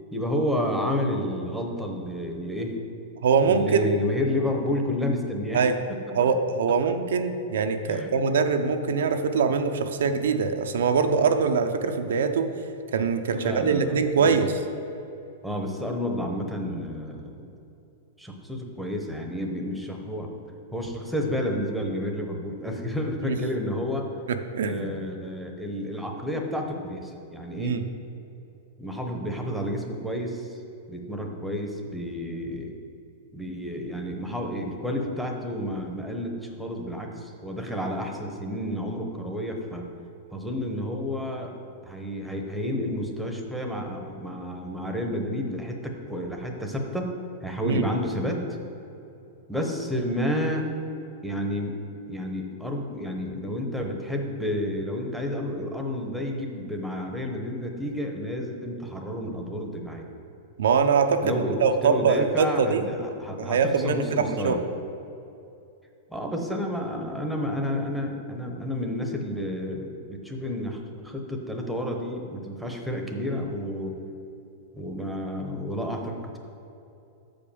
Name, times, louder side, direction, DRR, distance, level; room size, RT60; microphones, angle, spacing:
voice 1, 0.1-2.8 3.4-5.6 7.9-8.1 13.3-14.4 15.4-17.5 18.2-20.3 20.7-24.1 24.6-27.8 28.8-30.6 30.9-32.7 33.3-39.8 40.3-41.5 41.8-47.1 47.4-48.4 49.5-50.7 51.2-51.8 52.1-60.1 61.2-64.6 66.1-73.9 74.7-76.4, equal, ahead, 2 dB, 0.9 m, -30 dB
voice 2, 3.2-3.9 5.5-5.8 6.1-12.5 12.9-14.5 23.3-23.4 24.3-24.9 27.6-27.8 47.6-47.8 60.6-61.3 61.6-62.8 63.4-64.6, right 5 dB, 85° right, 7 dB, 0.6 m, -23 dB
6.7 x 5.1 x 6.9 m, 2.8 s
hypercardioid pair, 140°, 0 cm